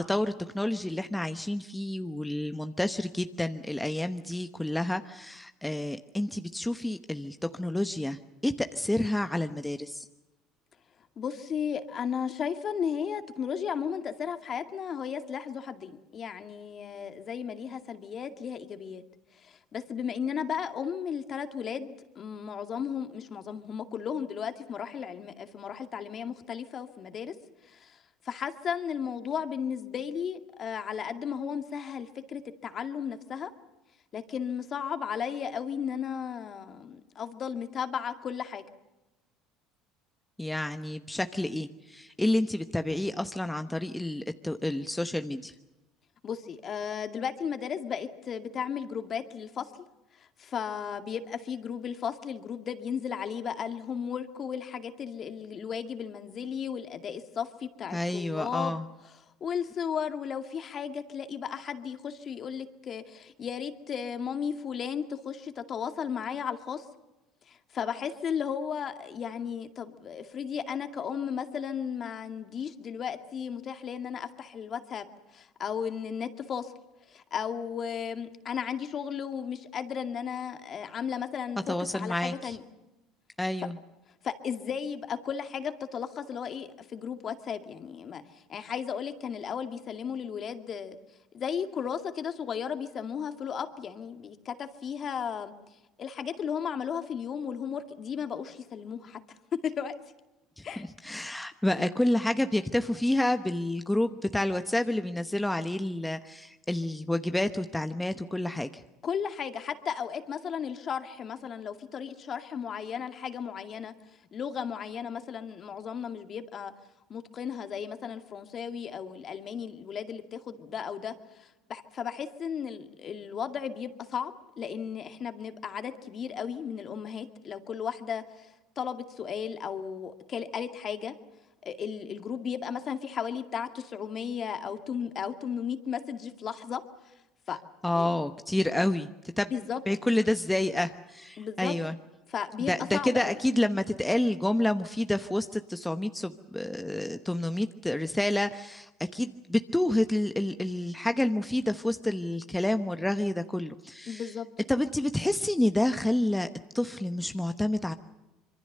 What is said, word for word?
التطور التكنولوجي اللي إحنا عايشين فيه والمنتشر جدًا الأيام دي كلّها، آآ أنتِ بتشوفي التكنولوجيا إيه تأثيرها على المدارس؟ بُصّي، أنا شايفة إن هي التكنولوجيا عمومًا تأثيرها في حياتنا هي سلاح ذو حدين، يعني زي ما ليها سلبيات ليها إيجابيات، بس بما إن أنا بقى أم لتلات ولاد معظمهم مش معظمهم، هم كلّهم دلوقتي في مراحل علم في مراحل تعليمية مختلفة وفي مدارس، فحاسة إن الموضوع بالنسبة لي آآ على قد ما هو مسهّل فكرة التعلُّم نفسها، لكن مصعّب عليّا أوي إن أنا أفضل متابعة كل حاجة. يعني بشكل إيه؟ إيه اللي أنتِ بتتابعيه أصلًا عن طريق ال الت السوشيال ميديا؟ بُصّي، آآ دلوقتي المدارس بقت بتعمل جروبات للفصل، فبيبقى في جروب الفصل، الجروب ده بينزل عليه بقى الhomework والحاجات ال ال الواجب المنزلي والأداء الصفّي بتاع أيوه، الطلاب آه. والصور، ولو في حاجة تلاقي بقى حد يخش يقول لِك يا ريت مامي فلان تخش تتواصل معايا على الخاص. فباحس اللي هو يعني طب افرضي أنا كأم مثلًا ما عنديش دلوقتي متاح ليّا إن أنا أفتح الواتساب أو إن النت فاصل أو آمم أنا عندي شغل ومش قادرة إن أنا آآ عاملة مثلًا focus أتواصل على حاجة معاكِ. تانية، ف أيوه. فإزاي يبقى كل حاجة بتتلخص اللي هو إيه في جروب واتساب يعني ما يعني عايزة أقول لِك كان الأول بيسلموا للولاد آه، زي كراسة كده صغيرة بيسموها follow up يعني بيتكتب فيها الحاجات اللي هم عملوها في اليوم والhomework دي ما بقوش يسلموها حتى دلوقتي. بقى كل حاجة بيكتفوا فيها بالجروب بتاع الواتساب اللي بينزّلوا عليه ال الواجبات والتعليمات وكل حاجة. كل حاجة، حتى أوقات مثلًا الشرح مثلًا لو في طريقة شرح معيّنة لحاجة معيّنة، لغة معيّنة مثلًا معظمنا مش بيبقى مُتقنها زي مثلًا الفرنساوي أو الألماني الولاد اللي بتاخد ده أو ده، باح فباحس إن ال الوضع بيبقى صعب، لإن إحنا بنبقى عدد كبير أوي من الأمهات، لو كل واحدة طلبت سؤال أو كال قالت حاجة، ال الجروب بيبقى مثلًا فيه حوالي بتاع تسعمية أو تم أو تمنمية مسج في لحظة، ف ال آه، كتير أوي. تتابعي بالضبط، كل ده إزاي أه بالضبط، أيوه. ده فبيبقى ده صعب كده أوي. أكيد لمّا تتقال جملة مفيدة في وسط التسعمية سب تمنمية رسالة، أكيد بتتوه ال ال الحاجة المفيدة في وسط الكلام والرغي ده كله. بالضبط. طب أنتِ بتحسي إن ده خلّى الطفل مش مُعتمد على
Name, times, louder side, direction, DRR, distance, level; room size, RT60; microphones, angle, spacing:
voice 1, 0.0-10.1 40.4-45.5 57.9-58.8 81.7-82.6 83.4-83.8 100.6-108.8 137.8-139.1 139.4-139.5 139.9-141.9 142.7-154.3 154.7-157.9, left 1 dB, 5° left, 8 dB, 1.1 m, -29 dB
voice 2, 11.2-19.0 19.4-27.4 27.6-33.5 34.1-38.7 46.2-49.7 50.2-58.8 59.4-66.8 67.5-75.1 75.3-76.7 77.1-82.6 84.2-91.0 91.3-95.5 96.0-99.2 99.5-99.9 100.6-100.9 109.0-113.9 114.3-116.7 117.1-131.1 131.6-136.8 137.5-137.6 137.9-138.1 139.5-139.8 141.4-141.7 142.3-143.4 154.1-154.5, left 7 dB, 45° left, 7 dB, 2.2 m, -35 dB
26.0 x 23.5 x 6.7 m, 1.0 s
supercardioid pair, 85°, 0 cm